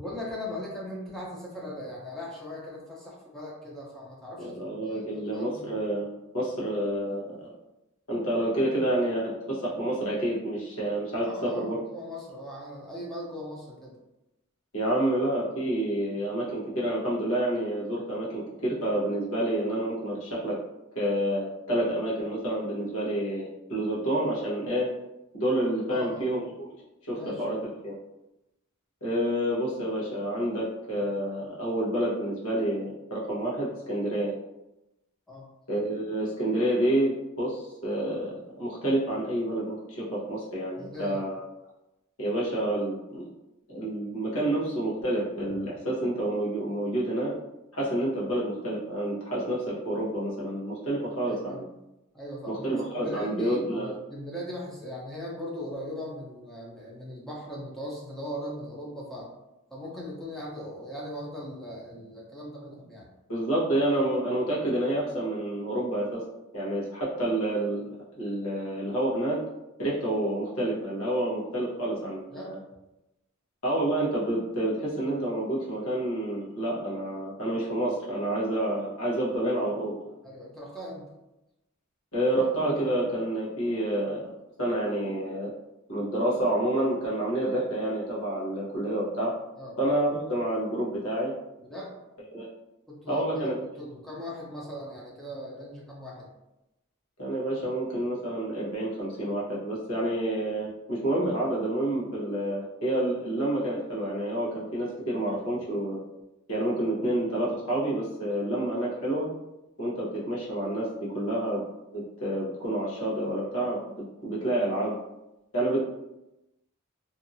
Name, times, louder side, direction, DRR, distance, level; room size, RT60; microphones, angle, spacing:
voice 1, 0.0-4.6 4.9-5.7 11.2-13.9 25.9-26.3 27.2-27.4 35.3-35.5 40.8-41.2 51.3-51.6 52.1-59.3 59.7-63.1 72.3-72.5 80.2-81.2 89.6-89.8 91.6-92.0 92.9-96.3, left 1 dB, ahead, -5 dB, 0.6 m, -39 dB
voice 2, 4.4-6.1 6.3-7.5 8.1-11.8 14.7-20.5 20.9-24.9 25.3-26.7 27.1-27.6 27.8-28.0 29.0-34.3 35.7-41.4 42.2-43.3 43.7-47.3 47.7-51.6 52.5-53.9 63.3-66.2 66.5-67.8 68.2-69.4 69.8-72.6 73.6-80.1 82.1-84.3 84.6-85.5 85.9-89.3 89.8-91.3 92.3-92.5 93.1-93.5 97.2-106.0 106.5-109.3 109.8-111.6 111.9-113.8 114.2-115.0 115.5-115.8, right 1 dB, 80° left, -6 dB, 1.1 m, -28 dB
2.7 x 2.4 x 2.7 m, 0.93 s
head